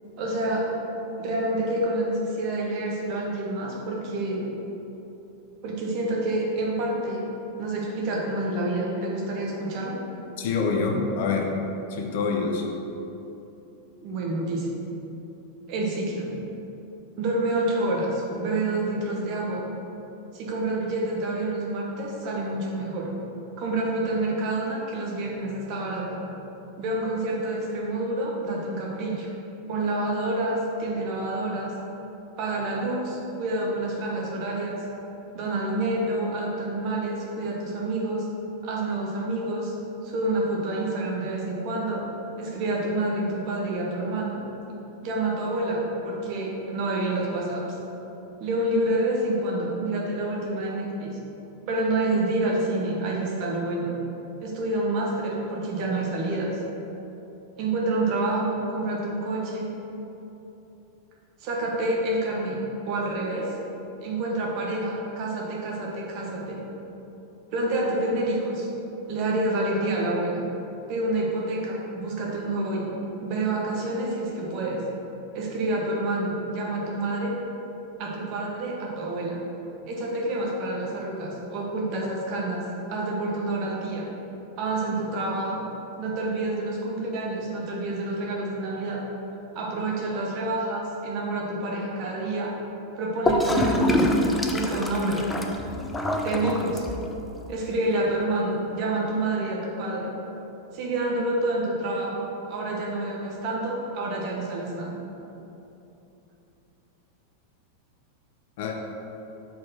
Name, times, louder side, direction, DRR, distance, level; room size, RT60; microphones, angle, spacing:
voice 1, 0.2-0.8 1.2-4.5 5.6-7.3 7.6-10.0 14.0-14.7 15.7-16.3 17.2-19.6 20.3-23.1 23.6-26.2 26.8-29.3 29.7-31.7 32.4-34.8 35.3-38.3 38.6-39.7 40.0-42.0 42.4-44.4 45.0-47.7 48.4-51.2 51.7-54.0 54.4-56.5 57.6-59.7 61.4-62.6 62.9-63.5 64.0-66.6 67.5-68.7 69.1-70.4 70.9-72.9 73.2-74.8 75.3-77.4 78.0-79.4 79.9-82.6 82.9-84.1 84.6-85.7 86.0-89.0 89.5-92.5 93.0-94.1 94.5-95.3 96.2-96.8 97.5-100.1 100.7-104.9, right 2 dB, 40° right, -2 dB, 1.2 m, -28 dB
voice 2, 10.4-11.5 11.9-12.7 108.6-108.7, left 4 dB, 50° left, 2 dB, 0.7 m, -26 dB
Gurgling / Toilet flush, 93.3-97.2, left 1 dB, 10° left, 0.5 m, -25 dB
4.7 x 4.3 x 5.8 m, 3.0 s
figure-of-eight pair, 90°, 0 cm